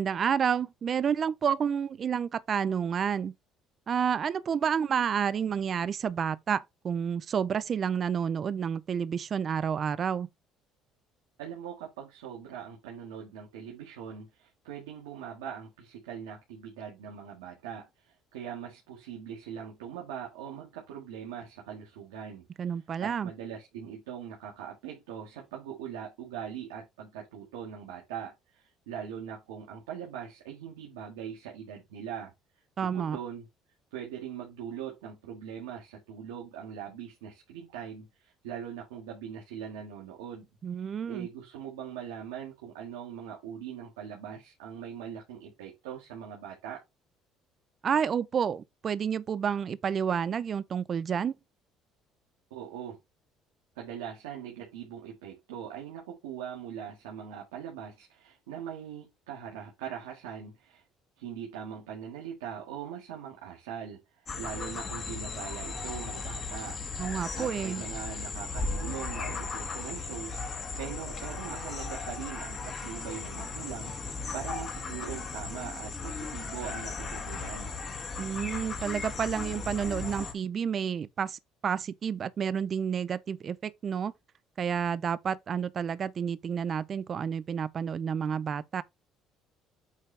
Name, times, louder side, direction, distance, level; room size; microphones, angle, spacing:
voice 1, 0.0-3.3 3.9-10.3 22.6-23.3 32.8-33.2 40.6-41.3 47.8-51.3 67.0-67.8 78.2-84.1 84.6-88.8, right 7 dB, 45° right, 0.6 m, -30 dB
voice 2, 11.4-22.5 23.0-32.3 32.8-33.5 33.9-40.5 41.1-46.8 52.5-53.0 53.8-60.8 61.2-66.8 67.0-77.7, right 8 dB, 90° right, 1.9 m, -41 dB
sound 1, 64.3-80.3, left 4 dB, 40° left, 2.6 m, -36 dB
8.3 x 4.3 x 3.4 m
supercardioid pair, 70°, 0 cm